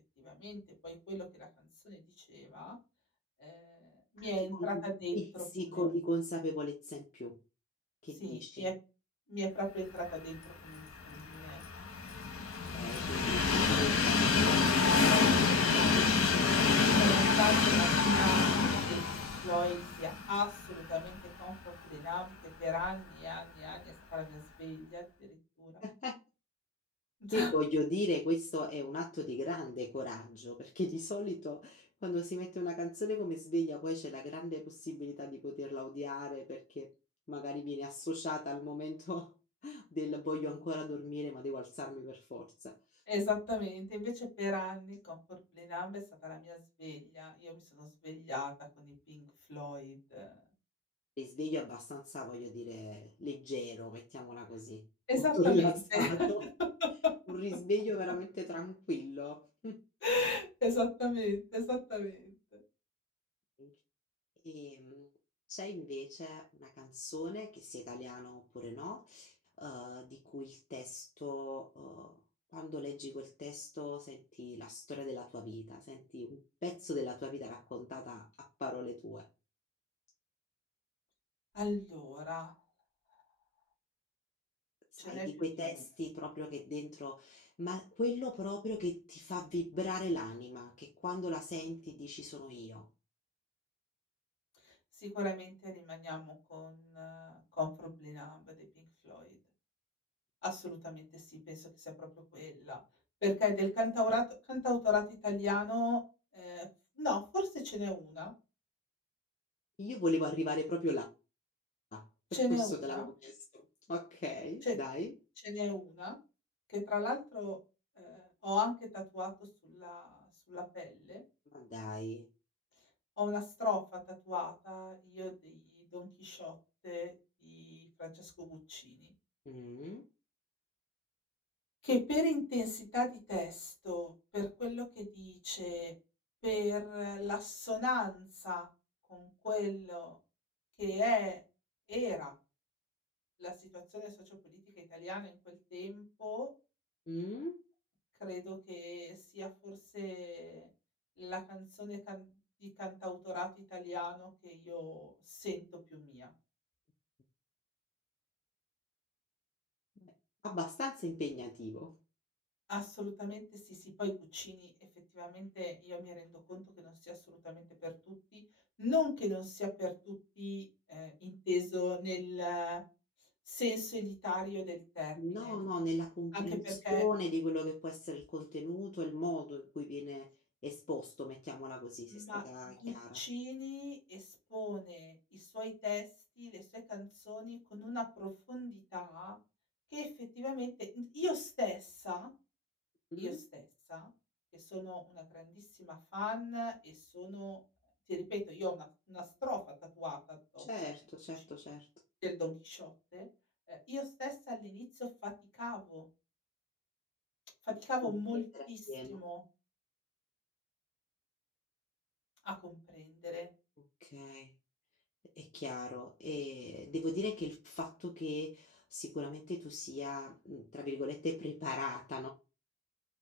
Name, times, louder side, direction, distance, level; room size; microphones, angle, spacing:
voice 1, 0.2-1.5 1.8-2.8 3.4-5.2 5.7-5.9 8.2-8.7 9.3-11.6 16.9-18.5 18.8-22.3 22.6-25.0 25.6-25.7 27.3-27.5 43.1-50.4 55.1-56.3 56.8-57.1 60.0-62.6 81.5-82.5 85.0-85.3 85.5-85.7 95.0-98.5 98.7-99.3 100.4-101.9 102.3-102.8 103.2-106.0 106.3-106.7 107.0-108.3 112.3-113.1 114.6-114.8 115.4-116.2 116.7-117.6 118.0-119.3 119.6-120.2 120.5-121.2 123.2-123.8 124.3-126.5 126.8-127.1 127.4-129.1 131.8-135.9 136.4-138.7 139.1-140.2 140.8-141.4 141.9-142.3 143.4-143.5 143.9-144.1 144.9-146.5 148.2-150.7 151.2-152.2 152.6-155.6 155.9-156.3 162.7-163.4 163.7-164.7 165.1-166.9 167.3-167.9 168.3-168.4 168.8-172.8 173.5-175.6 176.3-177.0 182.1-184.2 184.5-186.0 186.4-186.6 186.9-189.4 189.9-190.1 190.4-192.3 193.2-193.6 193.9-194.1 194.7-195.5 195.8-196.7 197.1-197.6 198.1-199.6 200.0-200.6 202.2-203.3 203.7-204.8 205.2-205.3 205.6-206.1 207.8-208.8 209.1-209.4 212.4-213.5, left 2 dB, 60° left, 1.9 m, -37 dB
voice 2, 4.2-4.8 5.1-5.2 5.5-7.3 8.0-8.7 12.7-16.5 25.8-26.2 27.3-36.9 37.3-39.3 39.6-42.8 51.2-54.8 55.1-56.4 57.3-59.8 63.6-63.7 64.4-65.1 65.5-72.1 72.5-79.3 84.9-92.9 109.8-111.1 111.9-112.0 112.5-115.1 121.5-122.2 129.5-130.0 147.1-147.6 160.0-160.1 160.4-161.9 175.2-180.3 180.6-183.2 193.1-193.4 200.6-201.9 208.0-209.2 214.0-214.5 215.4-222.3, left 2 dB, 35° left, 0.4 m, -38 dB
Train, 11.1-21.2 21.6-21.7 22.8-22.9, left 4 dB, 90° left, 0.6 m, -28 dB
4.2 x 2.1 x 2.8 m
head